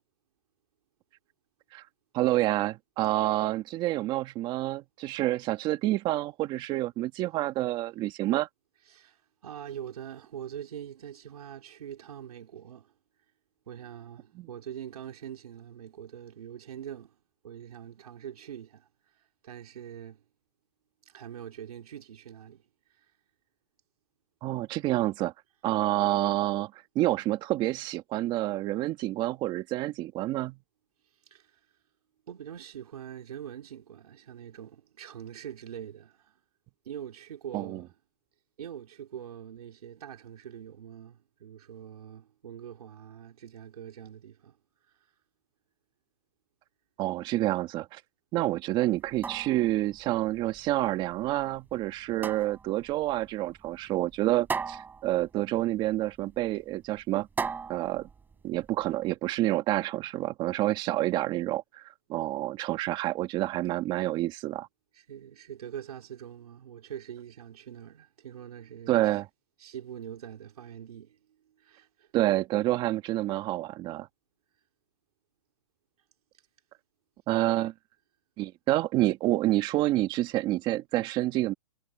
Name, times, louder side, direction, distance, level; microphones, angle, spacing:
voice 1, 2.1-8.5 14.4-14.5 24.4-25.3 25.6-30.6 37.5-37.8 47.0-48.0 48.3-57.3 57.7-58.1 58.4-61.8 62.1-64.7 68.9-69.3 72.1-74.1 77.3-77.7 78.4-81.5, right 16 dB, 25° right, 1.9 m, -28 dB
voice 2, 8.8-12.9 13.7-17.2 17.4-20.2 21.0-23.2 31.0-31.8 32.3-36.4 36.8-37.9 38.6-45.2 64.9-69.2 69.6-71.2 71.6-72.1 76.3-76.4, right 9 dB, 80° right, 2.9 m, -44 dB
sound 1, 48.9-58.9, right 5 dB, 10° right, 4.9 m, -39 dB
hypercardioid pair, 155°, 19 cm